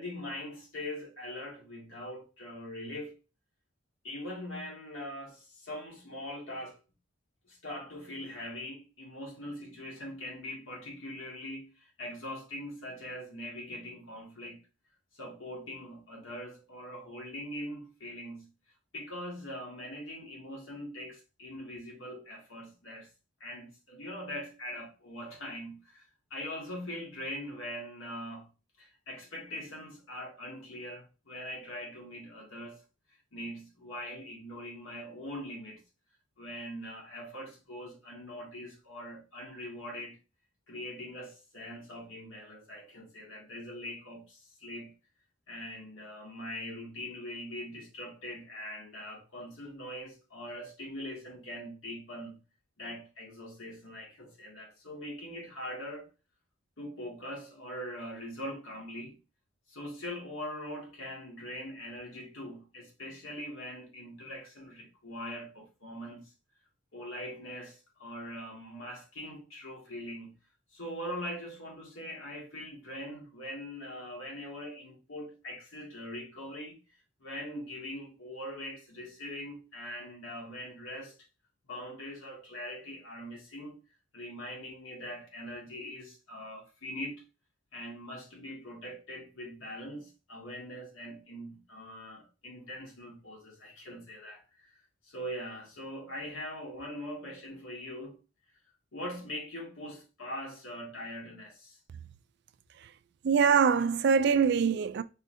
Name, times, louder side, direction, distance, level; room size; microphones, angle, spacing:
voice 1, 0.0-3.1 4.0-6.8 7.5-14.6 15.1-18.5 18.9-23.1 23.4-26.0 26.3-28.5 28.8-32.8 33.3-35.8 36.4-40.2 40.7-45.0 45.5-52.4 52.8-56.1 56.8-59.2 59.7-66.3 66.9-70.4 70.7-76.8 77.2-81.1 81.7-83.8 84.1-87.2 87.7-94.7 95.1-98.2 98.9-101.8, left 1 dB, 80° left, 1.9 m, -42 dB
voice 2, 103.2-105.0, right 6 dB, 55° right, 0.3 m, -23 dB
5.5 x 3.6 x 2.6 m
head